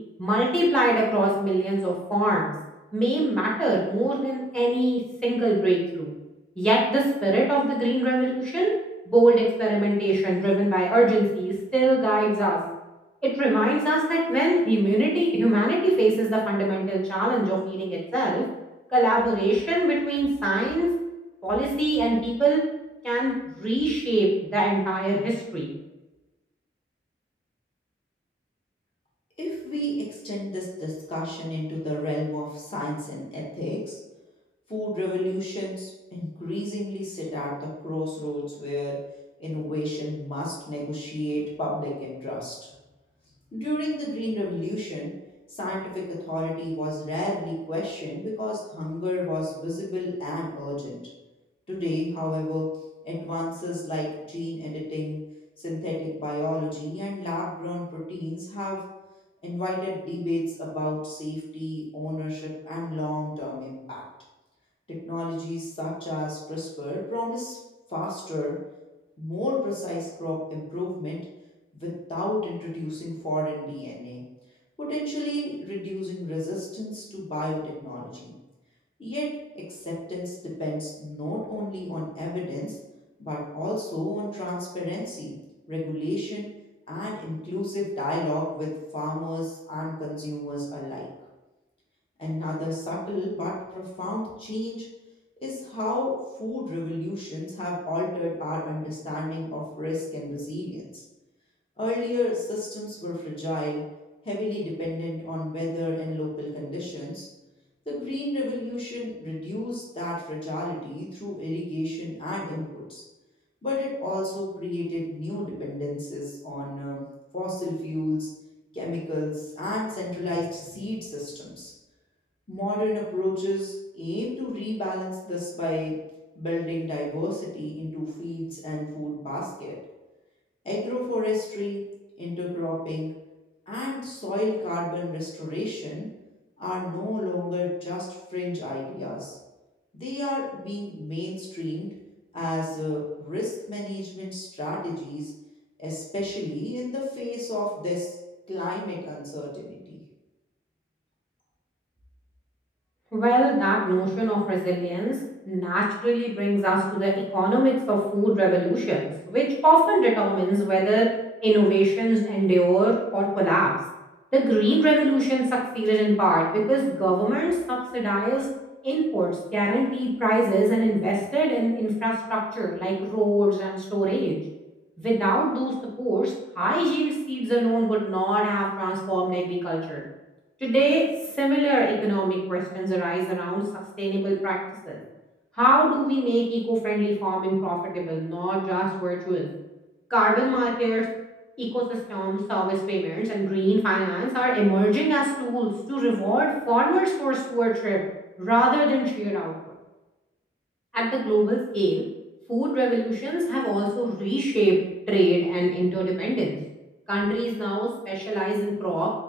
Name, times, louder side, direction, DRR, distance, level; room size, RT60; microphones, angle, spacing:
voice 1, 0.2-2.5 2.9-6.1 6.6-8.7 9.1-12.6 13.2-18.4 18.9-20.9 21.4-22.6 23.0-25.7 153.1-155.1 155.4-161.1 161.4-163.7 164.3-168.5 168.8-174.4 175.0-180.0 180.6-181.1 181.4-183.6 184.0-184.6 184.8-185.0 185.6-189.5 190.1-191.0 191.6-198.0 198.4-199.5 200.9-202.0 202.5-204.8 205.1-206.6 207.1-209.1, right 1 dB, 5° left, -5 dB, 0.7 m, -23 dB
voice 2, 29.4-34.0 34.7-39.0 39.4-42.7 43.5-45.1 45.5-51.0 51.7-52.7 53.0-55.2 55.6-58.8 59.4-64.0 65.0-67.6 67.9-68.5 69.2-71.2 71.7-74.2 74.8-78.3 79.0-79.3 79.5-82.8 83.2-85.4 85.7-86.5 86.9-91.1 92.2-94.9 95.4-101.0 101.8-103.8 104.2-107.3 107.9-113.0 113.6-117.0 117.3-118.3 118.7-121.7 122.5-125.9 126.3-129.7 130.6-131.8 132.2-133.1 133.7-136.1 136.6-139.4 139.9-141.9 142.3-145.3 145.8-148.2 148.5-150.0, left 1 dB, 30° left, -5 dB, 0.9 m, -31 dB
3.2 x 2.4 x 3.6 m, 1.1 s
head